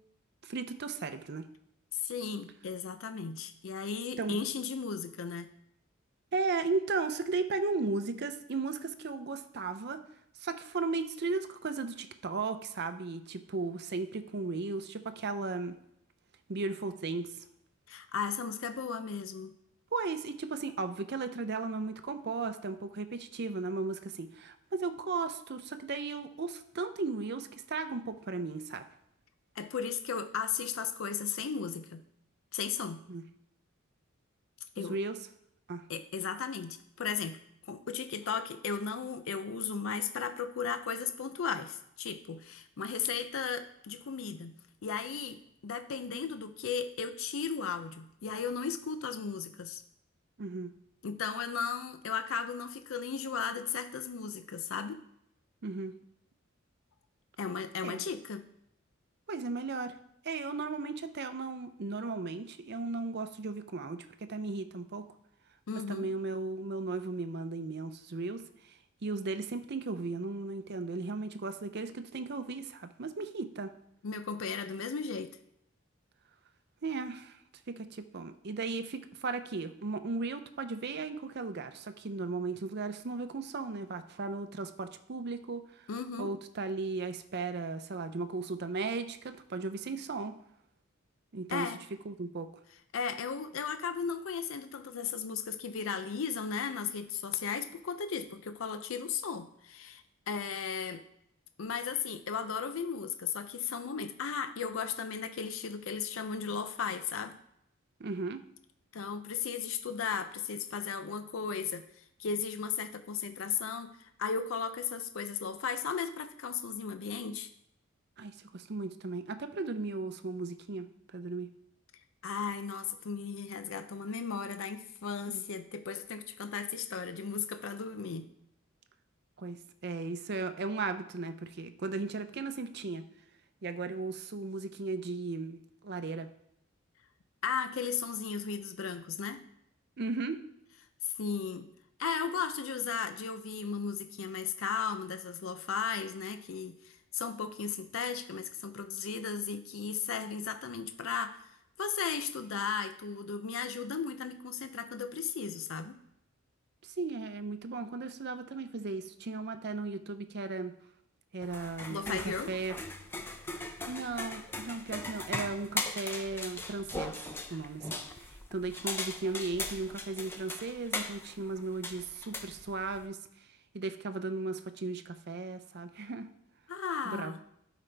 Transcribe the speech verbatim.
frita o teu cérebro, né? Sim, exatamente. E aí Então, enchem de música, né? é, então, só que daí pegam músicas e músicas que eu gostava, só que foram meio destruídas com a coisa do TikTok, sabe? Tipo, sempre com Reels, tipo aquela Beautiful Things. Ah, essa música é boa mesmo. Pois, e tipo assim, óbvio que a letra dela não é muito composta, é um pouco repetitiva, não é uma música assim. Mas eu gosto, só que daí eu ouço tanto em Reels que estraga um pouco pra mim, sabe? É por isso que eu assisto as coisas sem música, sem som. Os Eu, Reels. Ah, é, exatamente. Por exemplo, o TikTok eu não eu uso mais para procurar coisas pontuais, tipo uma receita de comida. E aí, dependendo do que, eu tiro o áudio. E aí eu não escuto as músicas. uhum, Então eu não, eu acabo não ficando enjoada de certas músicas, sabe? uhum. É uma, é uma É, dica. pois é melhor. É, eu normalmente até eu não. Normalmente eu não gosto de ouvir com áudio, porque até me irrita um pouco. Mas também o meu, o meu noivo me manda imensos Reels. E os dele sempre tem que ouvir, eu não, não entendo. Ele realmente gosta daqueles que tu tem que ouvir, sabe? Mas me irrita. Meu companheiro é do mesmo jeito. É, tu fica tipo. E daí, fica, fora aqui, um, um Reel tu pode ver em qualquer lugar. Só que normalmente nos lugares tu não vê com som, né? Vai, tu tá no transporte público, ou tu tá ali à espera, sei lá, de uma consulta médica, tu pode ouvir sem som. Então isso É, dificulta um pouco. é, eu, eu acabo não conhecendo tantas dessas músicas que viralizam, né, nas redes sociais por conta disso, porque eu colo, tiro o som. É, mas assim, eu adoro ouvir música, só que são momentos. Ah, e eu gosto também daquele estilo que eles chamam de lo-fi, sabe? Uhum. Então, preciso estudar, preciso fazer alguma coisa que exige uma certa concentração. Aí eu coloco essas coisas lo-fi só mesmo pra ficar um sonzinho ambiente. Ah, isso eu gosto muito também. Até pra dormir eu ouço uma musiquinha pra dormir. Ai, nossa, tu me resgatou uma memória da infância. Depois eu tenho que te contar essa história de música pra dormir. Pois é, isso é, é um hábito, né? Porque quando a gente era pequena sempre tinha. E agora eu ouço musiquinha de lareira. Ah, aqueles sonzinhos, ruídos brancos, né? Uhum. Sim. É, eu gosto de usar, de ouvir uma musiquinha mais calma, dessas lo-fis, né? Que são um pouquinho sintéticas, mas que são produzidas e que servem exatamente pra você estudar e tudo. Me ajuda muito a me concentrar quando eu preciso, sabe? Sim, é, é muito bom. Quando eu estudava também fazia isso. Tinha uma até no YouTube que era, era um Lo-fi Girl? café. Não, não, pior que não. Era um café francês, o nome assim. Então daí tinha uma musiquinha ambiente de um cafezinho francês, então tinha umas melodias super suaves. E daí ficava dando umas fotinhos de café, sabe? Ah, Adorava.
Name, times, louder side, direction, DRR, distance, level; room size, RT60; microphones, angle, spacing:
voice 1, 0.4-1.5 4.2-4.3 6.3-10.0 10.4-15.8 16.5-17.3 19.9-28.8 33.1-33.2 34.8-35.2 35.7-35.9 50.4-50.7 55.6-55.9 57.8-58.1 59.3-60.0 60.2-65.0 65.7-68.4 69.0-73.7 76.8-77.4 77.7-85.6 86.2-90.3 91.3-91.7 92.1-92.5 108.0-108.4 118.2-120.9 121.1-121.5 125.3-125.4 129.4-133.0 133.6-136.3 140.0-140.4 156.8-160.7 161.3-162.7 163.9-167.2 167.5-168.0 168.5-173.2 173.7-176.3 177.0-177.3, right 3 dB, 55° right, 10 dB, 0.6 m, -36 dB
voice 2, 1.9-5.5 17.9-19.6 29.6-32.0 32.5-33.0 34.8-35.0 35.9-37.4 37.7-44.6 44.8-49.8 51.0-55.0 57.4-58.5 65.7-66.1 74.0-75.3 85.9-86.3 91.5-91.8 92.9-101.0 101.6-107.4 108.9-117.5 122.2-128.3 137.4-139.4 141.0-141.7 142.0-151.4 151.8-156.0 161.9-162.5 176.7-177.4, left 6 dB, 80° left, 10 dB, 0.5 m, -35 dB
sound 1, 161.4-173.1, left 2 dB, 10° left, 0.5 m, -39 dB
12.5 x 5.0 x 3.4 m, 0.77 s
head